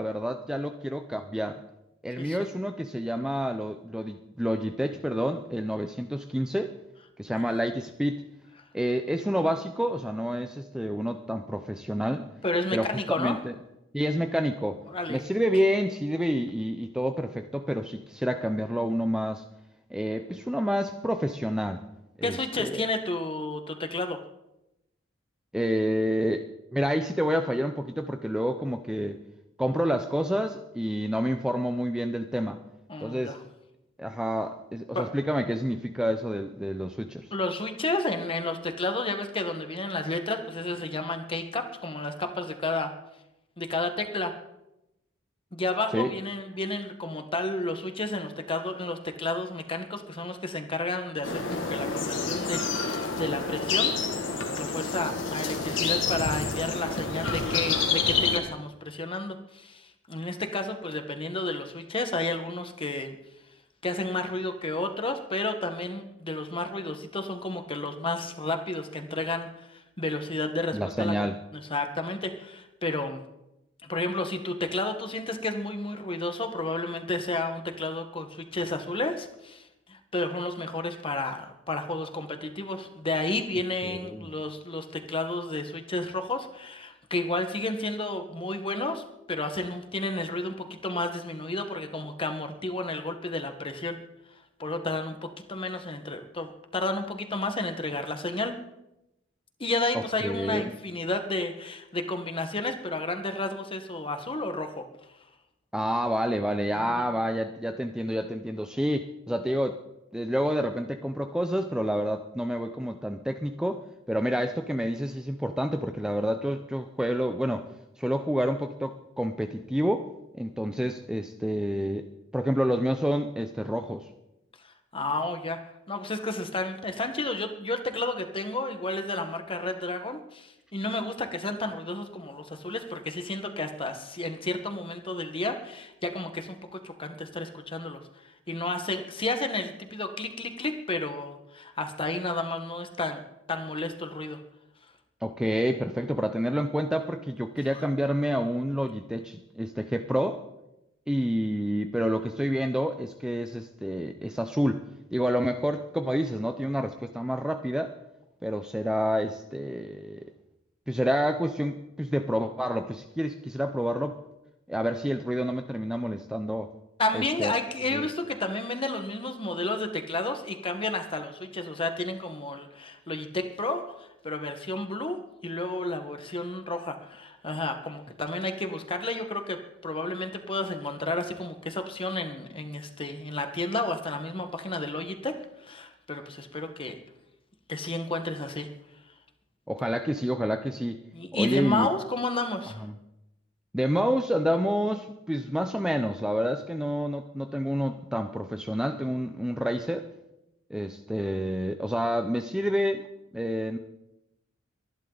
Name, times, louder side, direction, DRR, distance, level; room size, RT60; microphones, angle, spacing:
voice 1, 0.0-1.6 2.0-6.7 7.2-8.2 8.7-12.3 12.7-12.9 13.2-13.5 13.9-14.8 15.1-19.4 19.9-21.8 22.2-22.8 25.5-29.2 29.6-32.6 33.0-33.3 34.0-37.3 45.9-46.1 70.7-71.4 83.8-84.3 99.9-100.7 105.7-109.8 110.1-113.8 114.1-117.7 118.0-120.1 120.4-122.0 122.3-124.1 145.2-150.4 151.1-154.8 155.1-157.9 158.4-160.3 160.9-164.2 164.7-166.7 167.1-167.5 167.9-168.1 189.7-191.0 191.3-191.9 192.8-193.0 193.7-200.1 200.7-203.0 203.3-203.8, equal, 5° right, 6 dB, 0.6 m, -28 dB
voice 2, 12.4-13.4 14.9-15.2 22.2-24.2 32.9-33.4 34.9-35.1 37.3-42.9 43.6-44.3 45.5-54.0 54.5-63.2 63.8-73.2 73.8-94.0 94.6-98.5 99.6-104.8 106.7-107.0 124.6-125.6 125.9-143.2 143.5-144.4 147.7-147.8 167.0-186.9 187.7-188.7 191.1-192.8, left 2 dB, 25° left, 7 dB, 1.4 m, -32 dB
sound 1, 51.2-58.4, left 5 dB, 75° left, 2.0 m, -28 dB
23.5 x 11.0 x 4.0 m, 0.89 s
head